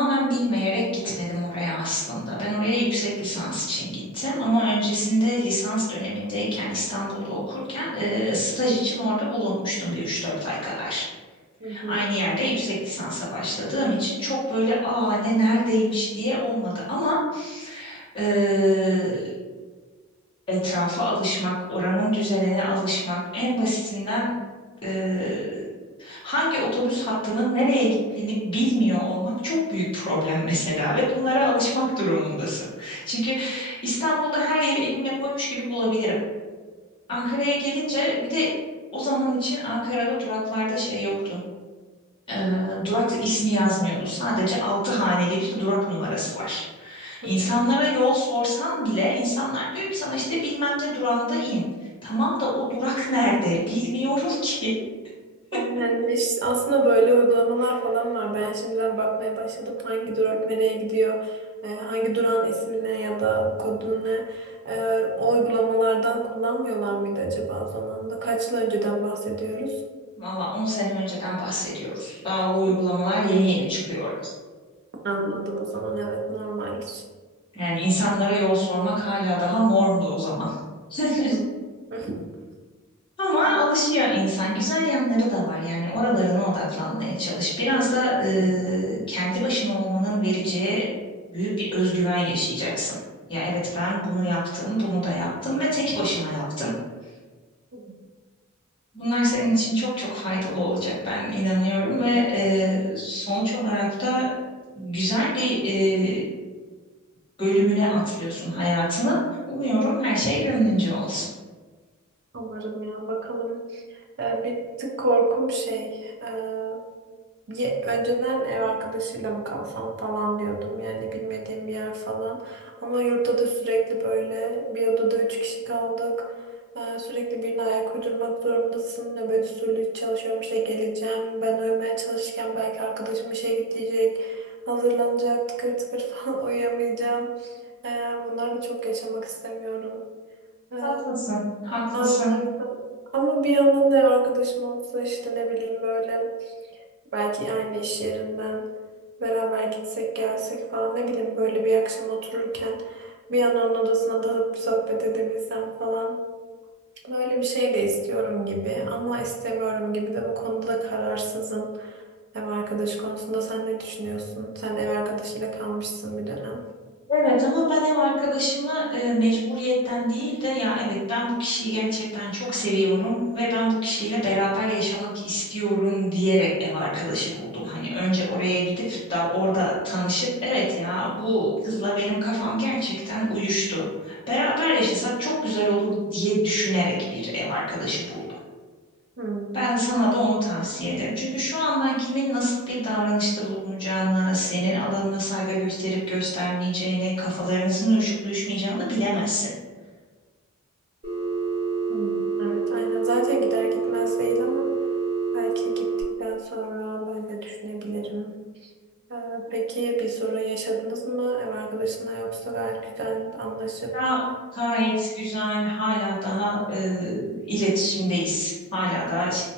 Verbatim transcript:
Tamamen bilmeyerek gitmedim oraya aslında. Ben oraya yüksek lisans için gittim ama öncesinde lisans dönemindeyken İstanbul'da okurken, eee, staj için orada bulunmuştum bir üç dört ay kadar. Hı hı. Aynı yerde yüksek lisansa başladığım için çok böyle, "A, ne neredeymiş?" diye olmadı ama, eee, etrafa alışmak, oranın düzenine alışmak, en basitinden, eee, hangi otobüs hattının nereye gittiğini bilmiyor olmak çok büyük problem mesela ve bunlara alışmak durumundasın. Çünkü İstanbul'da her yeri elimle koymuş gibi bulabilirim. Ankara'ya gelince bir de o zaman için Ankara'da duraklarda şey yoktu, eee, durak ismi yazmıyordu. Sadece altı haneli bir durak numarası var. Hı hı. İnsanlara yol sorsan bile insanlar diyor ki sana, işte, bilmem ne durağında in. Tamam da o durak nerede? Bilmiyorum ki. Aynen. Eş aslında böyle uygulamalar falan var. Ben şimdiden bakmaya başladım. Hangi durak nereye gidiyor, eee, hangi durağın ismi ne ya da kodu ne? Eee, o uygulamalardan kullanmıyorlar mıydı acaba o zaman da? Kaç yıl önceden bahsediyoruz? Valla on sene önceden bahsediyoruz. Daha o uygulamalar yeni yeni çıkıyor. Anladım o zaman. Evet, normaldir. Yani insanlara yol sormak hâlâ daha normdu o zaman. Ama alışıyor insan. Güzel yanları da var yani oralarına odaklanmaya çalış. Biraz da, eee, kendi başına olmanın vereceği büyük bir öz güven yaşayacaksın. Ya, evet, ben bunu yaptım, bunu da yaptım ve tek başıma yaptım. Bunlar senin için çok çok faydalı olacak ben inanıyorum ve, eee, sonuç olarak da güzel bir, eee, bölümüne atlıyorsun hayatının. Umuyorum her şey gönlünce olsun. Umarım ya, bakalım. Eee, bir tık korkum şey, eee, bir önceden ev arkadaşıyla mı kalsam falan diyordum. Yani bilmediğim bir yer falan ama yurtta da sürekli böyle bir odada üç kişi kaldık. Eee, sürekli birine ayak uydurmak zorundasın. Nöbet usulü çalışıyorum, işte, geleceğim. Ben uyumaya çalışırken belki arkadaşım işe gidecek, hazırlanacak, tıkır tıkır falan uyuyamayacağım. Eee, bunları da çok yaşamak istemiyorum. Eee Haklısın, haklısın. Ama bir yandan da ev arkadaşım olsa, işte, ne bileyim, böyle, belki aynı iş yerinden beraber gitsek gelsek falan, ne bileyim, böyle, bir akşam otururken bir an onun odasına dalıp sohbet edebilsem falan. Böyle bir şey de istiyorum gibi ama istemiyorum gibi de bu konuda da kararsızım ev arkadaşı konusunda. Sen ne düşünüyorsun? Sen ev arkadaşıyla kalmışsın bir dönem. Evet ama ben ev arkadaşımı, eee, mecburiyetten değil de ya, evet, ben bu kişiyi gerçekten çok seviyorum ve ben bu kişiyle beraber yaşamak istiyorum diyerek ev arkadaşı buldum. Hani, önce oraya gidip de orada tanışıp, evet ya, bu kızla benim kafam gerçekten uyuştu, beraber yaşasak çok güzel olur diye düşünerek bir ev arkadaşı buldum. Hımm. Ben sana da onu tavsiye ederim. Çünkü şu andan kimin nasıl bir davranışta bulunacağını, senin alanına saygı gösterip göstermeyeceğini, kafalarınızın uyuşup uyuşmayacağını bilemezsin. Hımm. Evet, aynen. Zaten gider gitmez değil ama belki gittikten sonra ben de düşünebilirim. Eee, peki bir sorun yaşadınız mı ev arkadaşınla yoksa gayet güzel anlaşıp Ya, gayet güzel, hâlâ daha, eee, iletişimdeyiz. Hâlâ daha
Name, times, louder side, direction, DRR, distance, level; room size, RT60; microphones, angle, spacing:
voice 1, 0.0-11.1 11.6-19.3 20.5-24.3 24.8-25.7 26.0-36.1 37.1-38.5 38.9-41.4 42.3-51.6 52.0-54.7 70.2-74.3 77.5-80.6 80.9-81.4 83.2-90.9 91.3-93.0 93.3-96.7 98.9-104.3 104.7-106.2 107.4-109.2 109.5-111.3 140.8-142.3 167.1-188.2 189.5-199.5 213.9-214.2 214.5-219.4, equal, 25° left, -8 dB, 0.9 m, -25 dB
voice 2, 11.6-12.0 47.2-47.5 55.5-69.7 75.0-77.0 81.3-81.4 81.9-82.1 97.7-97.8 112.3-113.8 114.2-116.8 117.5-126.2 126.7-137.5 137.8-140.0 140.7-141.0 141.9-142.5 143.1-146.3 147.1-148.6 149.2-156.1 157.0-162.0 162.3-166.6 189.2-189.7 201.9-204.7 205.3-205.9 206.2-208.4 209.1-213.9, right 2 dB, 50° right, 0 dB, 0.4 m, -26 dB
Telephone, 201.0-206.0, right 5 dB, 30° right, 1.0 m, -26 dB
2.4 x 2.2 x 2.7 m, 1.4 s
head